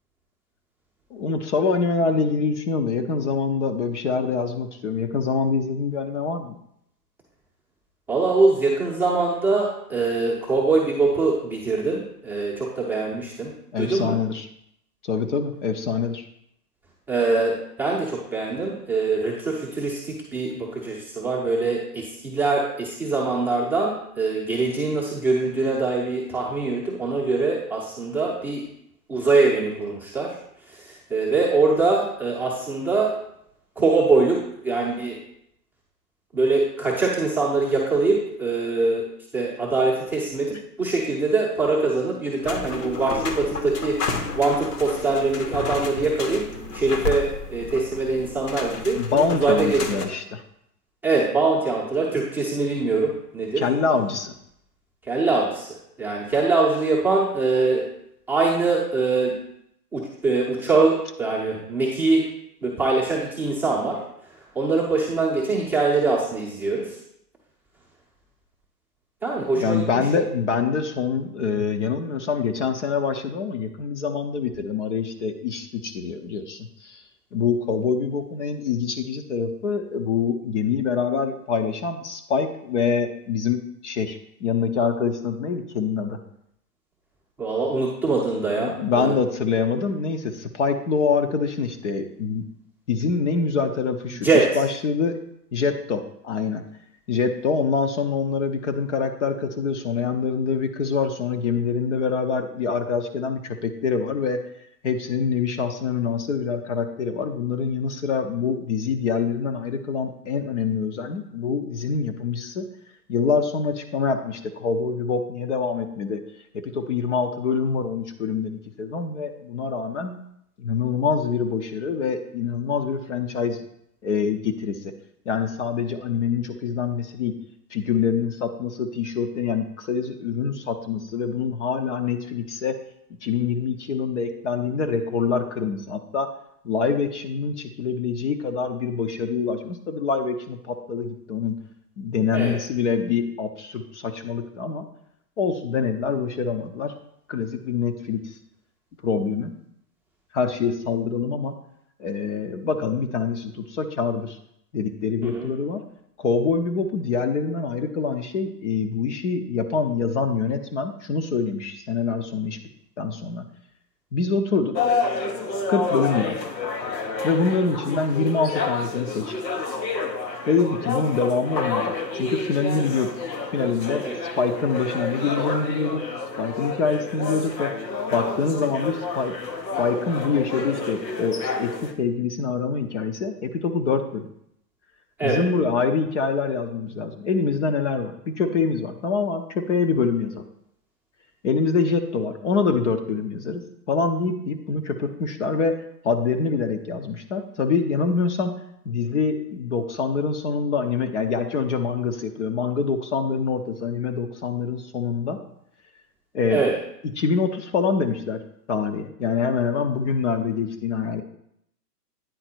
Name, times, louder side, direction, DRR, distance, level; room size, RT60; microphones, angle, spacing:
voice 1, 1.1-6.6 13.7-14.5 15.0-16.2 49.0-50.4 53.6-54.3 69.6-77.0 77.3-86.2 88.5-92.4 92.9-95.2 95.5-96.6 97.1-104.4 104.8-112.7 113.1-116.2 116.5-120.2 120.6-123.6 124.0-124.9 125.3-127.4 127.7-132.8 133.2-136.3 136.6-141.6 142.0-144.9 145.4-146.9 147.3-148.3 149.0-149.5 150.3-151.5 152.0-154.4 154.7-155.8 156.2-162.6 163.0-163.4 164.1-164.7 165.7-166.4 167.2-169.3 170.5-173.1 173.5-174.0 174.3-176.0 176.4-177.7 178.1-179.4 179.8-184.3 185.2-190.4 191.4-195.7 196.0-198.5 198.9-205.4 206.3-206.6 207.2-208.4 208.7-211.2, left 5 dB, 45° left, 7 dB, 0.7 m, -25 dB
voice 2, 8.1-13.5 13.8-14.1 17.1-28.6 29.1-30.3 30.7-33.1 33.8-35.2 36.3-39.0 39.3-49.8 51.0-53.6 55.0-55.7 56.0-57.8 58.3-59.4 59.9-62.3 62.6-64.0 64.5-66.9 69.2-70.1 87.4-89.1 94.1-94.5 142.3-142.5 155.2-155.5 174.0-174.1 185.2-185.4 206.5-206.7, right 3 dB, 5° right, -6 dB, 0.7 m, -23 dB
sound 1, 42.4-50.1, left 4 dB, 70° left, 1.2 m, -31 dB
sound 2, 164.7-181.9, left 4 dB, 90° left, 1.0 m, -29 dB
9.2 x 3.9 x 4.4 m, 0.74 s
hypercardioid pair, 135°, 49 cm